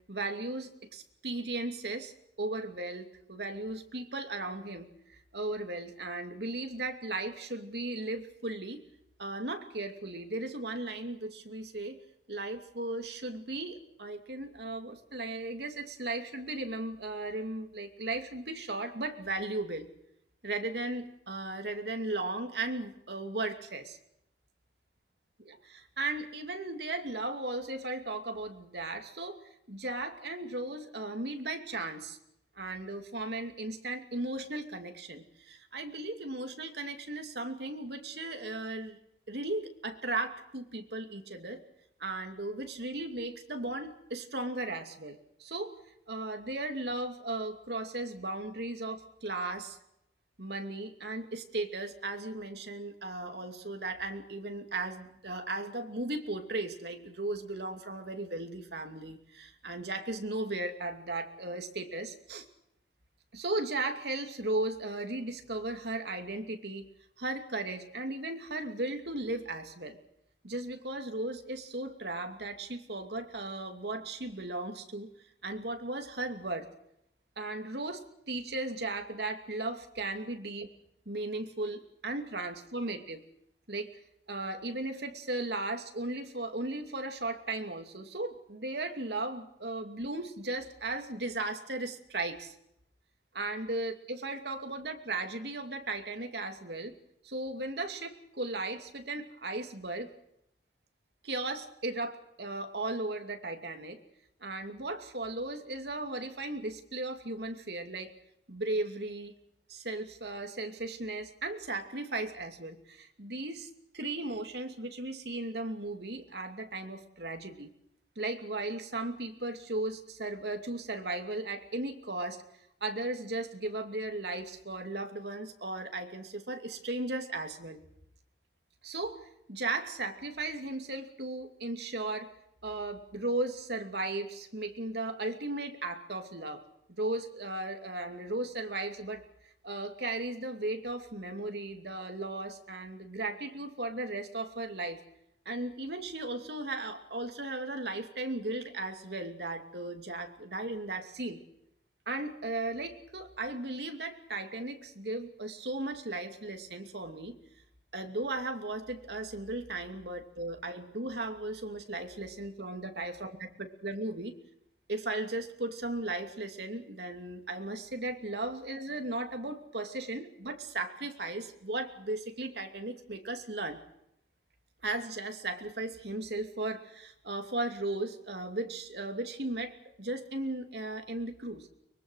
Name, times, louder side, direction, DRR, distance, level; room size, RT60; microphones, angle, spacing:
voice 1, 0.1-2.1 2.4-8.8 9.2-12.0 12.3-19.9 20.4-24.0 25.5-29.4 29.7-32.2 32.6-39.0 39.3-41.6 42.0-45.7 46.1-49.8 50.4-62.5 63.3-66.9 67.2-70.0 70.4-75.1 75.4-76.7 77.4-80.7 81.1-83.2 83.7-83.9 84.3-92.5 93.3-96.9 97.2-100.1 101.2-104.0 104.4-108.1 108.5-109.3 109.7-113.7 113.9-117.7 118.2-122.4 122.8-127.8 128.8-132.3 132.6-136.6 136.9-139.2 139.6-145.0 145.5-151.4 152.1-157.4 157.9-164.3 164.9-173.8 174.8-181.7, right 2 dB, 60° right, 6 dB, 2.7 m, -36 dB
24.0 x 22.0 x 6.4 m, 0.78 s
head